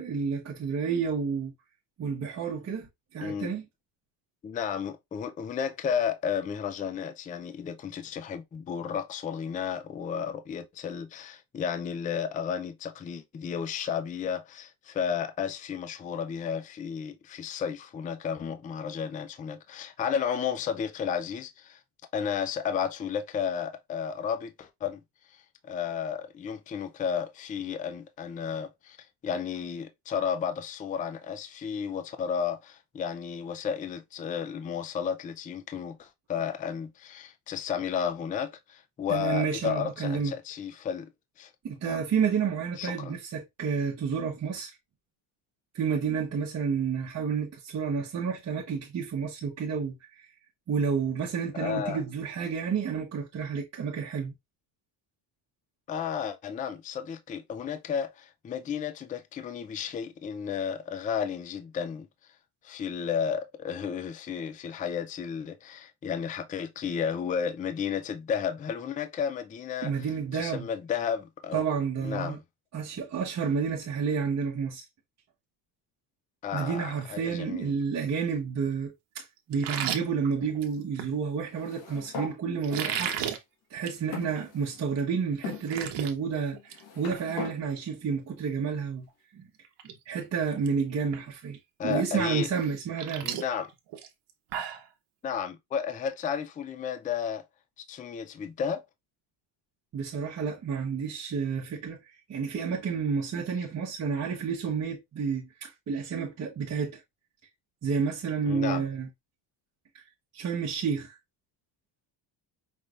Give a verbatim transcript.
الكاتدرائية و والبحار وكده، في حاجات إمم. تانية؟ نعم، ه هناك آآ مهرجانات، يعني إذا كنت تحب الرقص والغناء ورؤية ال يعني الأغاني التقليدية والشعبية، فآسفي مشهورة بها في في الصيف، هناك م مهرجانات هناك. على العموم صديقي العزيز، أنا سأبعث لك آآ رابطًا آآ يمكنك فيه أن أن يعني ترى بعض الصور عن آسفي، وترى يعني وسائل الت المواصلات التي يمكنك أن تستعملها هناك، تمام ماشي، وإذا أردت أن هاكلمك. تأتي فال ف أنت نعم، في مدينة معينة طيب شكرًا. نِفْسك آه، تزورها في مصر؟ في مدينة أنت مثلًا حابب إن أنت تزورها؟ أنا أصلًا رُحت أماكن كتير في مصر وكده و ولو مثلًا أنت ناوي تيجي آه. تزور حاجة يعني، أنا ممكن أقترح عليك أماكن حلوة. آه نعم صديقي، هناك مدينة تذكرني بشيء آه، غال جدا في ال في في الحياة ال يعني الحقيقية، هو مدينة الذهب. هل هناك مدينة مدينة دهب، تسمى الذهب؟ أو طبعًا ده نعم. أش أشهر مدينة ساحلية عندنا في مصر. مدينة آه هذا حرفيًا جميل. الأجانب بيتعجبوا لمّا بييجوا يزوروها، وإحنا برضك كمصريين كل ما بنروحها تحس إن إحنا مستغربين إن الحتة ديّة موجودة موجودة في العالم اللي إحنا عايشين فيه من كتر جمالها، و حتة من الجنة حرفيًا، آه واسم على هي مسمى اسمها دهب. نعم. نعم، وهل تعرف لماذا سميت بالذهب؟ بصراحة لأ، ما عنديش آه، فكرة، يعني في أماكن مصرية تانية في مصر أنا عارف ليه سُمّيت ب بالأسامي بت بتاعتها، زي مثلًا نعم. آه، شرم الشيخ.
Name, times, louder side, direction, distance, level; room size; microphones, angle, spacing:
voice 1, 0.0-1.5 2.0-3.6 39.1-40.3 41.6-44.8 45.7-50.3 50.7-54.3 69.8-70.7 71.5-72.4 72.7-74.8 76.5-83.4 83.7-89.0 89.3-89.5 89.8-91.6 91.8-93.3 99.9-107.0 107.8-109.1 109.9-110.0 110.3-111.2, right 6 dB, 35° right, 1.1 m, -30 dB
voice 2, 3.2-3.5 4.4-21.8 22.1-25.0 25.6-29.0 29.2-41.1 41.4-41.5 41.8-42.0 42.8-43.2 51.5-52.0 55.9-62.1 62.6-70.1 70.3-71.6 72.0-72.4 76.4-77.8 91.8-92.5 93.2-93.7 95.2-97.4 97.9-98.8 108.4-108.8, left 7 dB, 20° left, 0.3 m, -33 dB
sound 1, 79.5-81.1 82.6-83.4 83.8-84.0 84.4-84.5 85.0-85.1 85.3-86.1 86.5-86.8 87.1-87.2 89.1-89.2 89.6-89.9 90.2-90.7 91.1-91.2 92.6-94.9, right 9 dB, 60° right, 1.0 m, -34 dB
sound 2, 81.5-82.4 83.2-83.3 84.1-84.9 85.4-85.6 86.5-87.6, left 6 dB, 90° left, 1.6 m, -39 dB
5.4 x 3.2 x 2.4 m
cardioid pair, 135°, 48 cm